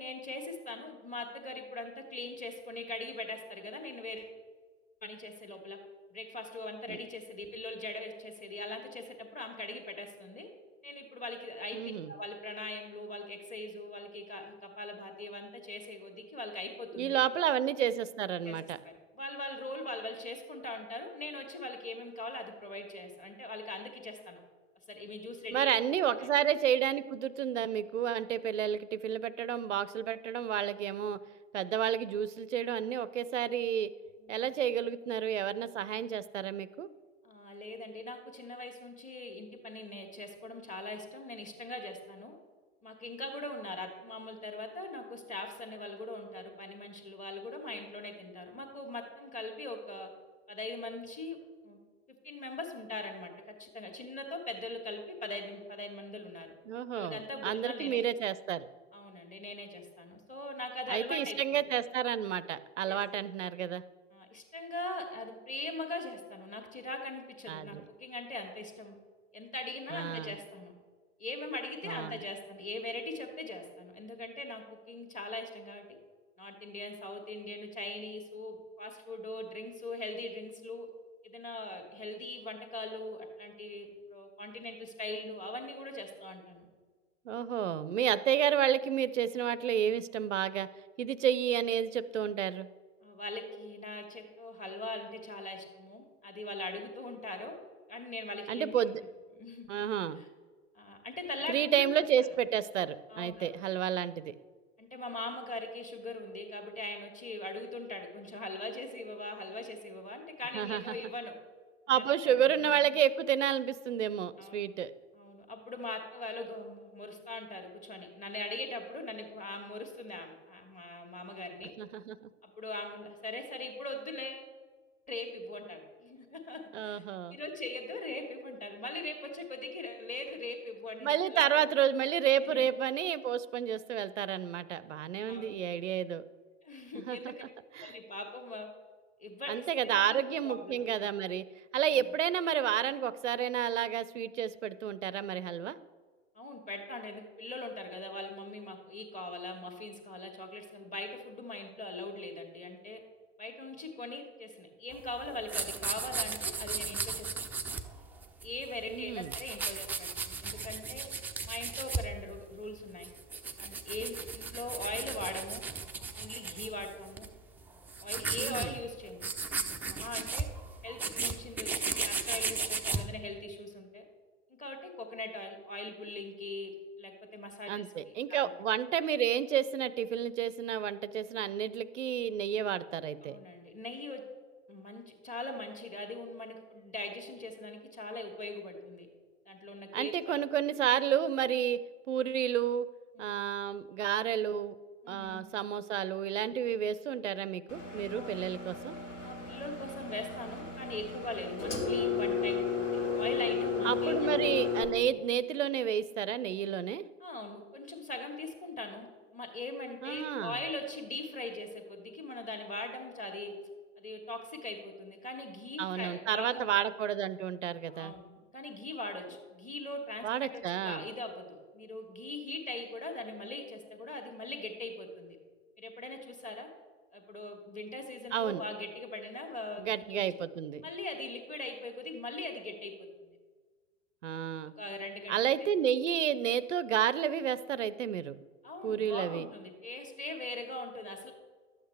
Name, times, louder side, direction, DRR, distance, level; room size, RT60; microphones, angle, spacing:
voice 1, 0.0-4.3 5.0-5.8 6.1-10.5 10.8-17.3 18.4-18.6 18.8-24.4 24.9-26.3 34.2-34.5 37.2-42.4 42.8-50.1 50.5-51.8 52.1-56.5 56.9-58.0 58.9-61.6 62.9-63.0 64.1-69.0 69.3-70.7 71.2-75.9 76.4-80.9 81.2-86.7 93.0-97.6 97.9-98.8 99.3-99.7 100.2-100.3 100.7-101.9 103.1-103.6 104.8-111.3 111.9-112.9 114.4-114.6 115.1-121.7 122.4-124.5 125.1-127.1 127.3-131.6 132.4-132.7 135.3-135.8 136.6-137.4 137.8-138.7 139.2-140.2 140.4-140.8 146.3-153.0 153.4-157.3 157.6-157.8 158.4-161.1 161.4-163.1 163.6-165.6 166.2-167.3 168.0-169.2 169.8-170.5 170.8-174.0 174.5-178.5 183.2-184.2 184.7-189.1 189.5-190.4 193.1-193.2 195.0-195.4 198.1-198.4 199.2-204.5 207.2-213.6 214.0-216.8 217.9-225.4 225.8-226.7 227.1-230.2 230.8-233.3 234.8-235.4 238.6-241.3, left 2 dB, 20° left, 4 dB, 1.5 m, -41 dB
voice 2, 11.7-12.1 16.9-18.8 25.5-31.2 31.5-33.9 34.3-36.9 56.7-58.7 60.9-63.8 67.5-67.8 69.9-70.3 71.8-72.2 87.3-90.7 91.0-92.7 98.5-99.0 99.7-100.3 101.5-104.3 110.5-111.0 111.9-114.9 121.8-122.3 126.7-127.4 131.0-136.2 136.9-137.3 137.7-138.0 139.5-141.4 141.7-145.8 158.9-159.3 168.4-168.8 177.7-183.4 189.9-191.8 192.1-192.9 193.2-194.8 195.1-198.9 203.8-207.0 210.0-210.5 215.8-218.1 220.2-221.0 228.3-228.6 229.8-230.8 234.2-234.7 235.3-238.4 238.8-239.5, right 9 dB, 75° right, 17 dB, 0.5 m, -31 dB
sound 1, 154.9-158.7 158.9-162.1 162.7-167.3 167.7-168.7 168.9-169.0 169.2-173.0, right 4 dB, 5° right, 0.4 m, -35 dB
Engine, 197.7-204.8, left 6 dB, 70° left, 2.2 m, -33 dB
12.0 x 8.1 x 3.3 m, 1.4 s
figure-of-eight pair, 85°, 37 cm